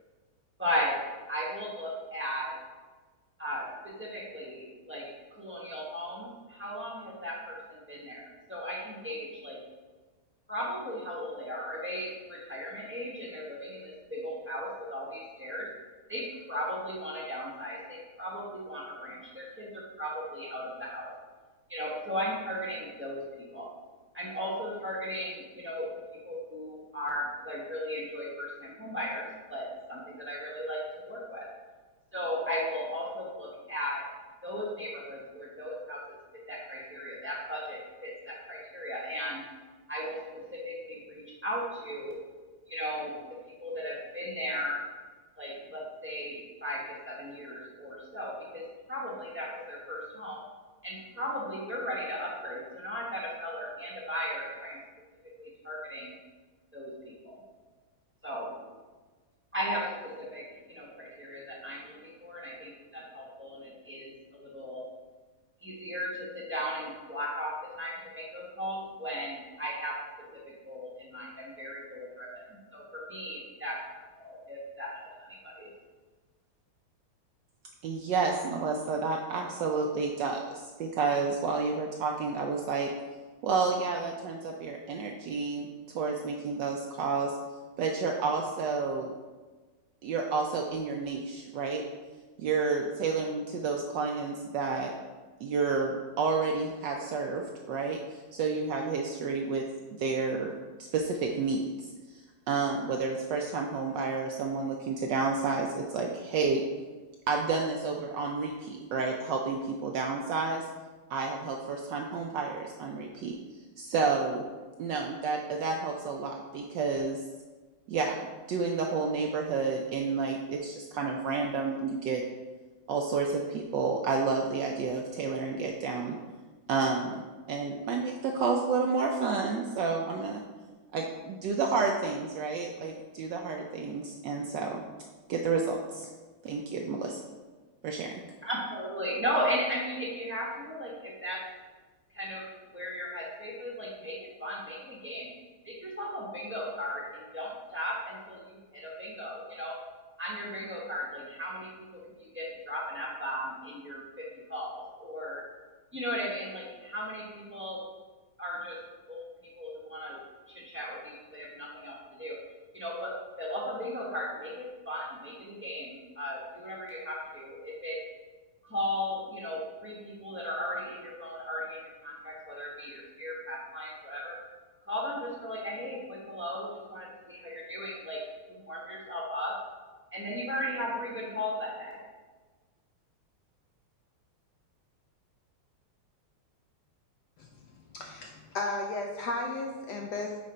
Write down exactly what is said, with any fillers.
but I will look at uh, specifically like Colonial Homes. How long has that person been there? So I can gauge like probably how old they are. Are they retirement age and they're living in this big old house with all these stairs? They probably want to downsize. They probably want a ranch. Their kids are probably out of the house. You know, so I'm targeting those people. I'm also targeting, you know, people who are, because I really enjoy first-time home buyers, but something that I really like to work with. So I will also look at those neighborhoods where those houses fit that criteria, that budget fits that criteria, and I will specifically reach out to, you know, the people that have been there, like, let's say, five to seven years or so, because probably that was their first home, and probably they're ready to upgrade. So now I've got a seller and a buyer, I'm specifically targeting those people. So I have a specific, you know, criteria that I'm looking for, and I think that's helpful, and it is a little easier to sit down and block off the time to make those calls when I have a specific goal in mind. I'm very goal driven. So for me, that's helpful, if that's Yes, Melissa, that absolutely does. Because while you were talking, I was like, well, yeah, that turns up your energy towards making those calls, but you're also you're also in your niche, right? You're tailoring to those clients that you're already have served, right? So you have history with their specific needs. Um, whether it's first time home buyer or someone looking to downsize, it's like, hey, I've done this over on repeat, right? Helping people downsize. I have helped first time home buyers on repeat. So no, that that helps a lot because yeah, doing the whole neighborhood in like it's just kind of random and you get all sorts of people. I love the idea of tailoring it down. Um, and might make the calls a little more fun. So I'm gonna I do the hard things, right? Like do the hard things and so get the results. Thank you, Melissa, for sharing. Absolutely. No, and I mean, if you have to, like, if that's kind of where your headspace is, like, make it fun, make the game. Make yourself a bingo card and don't stop until you hit a bingo. You know, on your bingo card, like, how many people can you get to drop an F-bomb in your fifty calls? Or, you know what I mean? Like, how many people are just old people who want to chit-chat with you because they have nothing else to do? You know, but fill up a bingo card, make it fun, make it a game, uh, do whatever you have to do. If it call, you know, three people that are already in your phone, already in your contacts, whether it be your sphere, past clients, whatever, call them just for like, hey, quick hello, just wanted to see how you're doing, like, warm yourself up, and then you've already had three good calls that day. Uh, yes, highest and best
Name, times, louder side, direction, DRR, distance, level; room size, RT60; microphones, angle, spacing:
voice 1, 0.6-1.0 1.3-2.5 3.4-5.0 5.4-9.6 10.5-15.7 16.1-21.1 21.7-23.7 24.1-30.8 31.1-31.5 32.1-34.0 34.4-36.0 36.5-39.4 39.9-42.2 42.7-43.2 43.6-44.8 45.4-48.6 48.9-50.4 50.8-54.8 55.4-56.1 56.7-57.4 58.2-58.6 59.5-64.8 65.6-69.9 70.4-75.7 138.4-141.4 142.1-145.3 145.6-149.7 150.2-154.2 154.5-155.4 155.9-157.8 158.4-158.8 159.1-159.2 159.6-160.2 160.5-162.4 162.7-163.1 163.4-168.0 168.6-174.4 174.9-178.2 178.5-179.5 180.1-182.0, equal, 10° right, -5 dB, 0.6 m, -36 dB
voice 2, 77.8-80.5 80.8-82.9 83.4-85.7 85.9-87.4 87.8-89.1 90.0-91.8 92.4-94.9 95.4-99.6 100.0-100.5 100.8-102.2 102.5-106.6 107.3-110.6 111.1-113.4 113.8-114.5 114.8-117.2 117.9-122.2 122.9-126.2 126.7-127.2 127.5-130.4 130.9-134.8 135.3-136.1 136.4-137.2 137.8-138.1, right 4 dB, 75° right, 1 dB, 1.0 m, -30 dB
voice 3, 187.9-190.4, left 2 dB, 75° left, 1 dB, 0.9 m, -34 dB
5.4 x 4.3 x 4.9 m, 1.3 s
omnidirectional pair, 2.3 m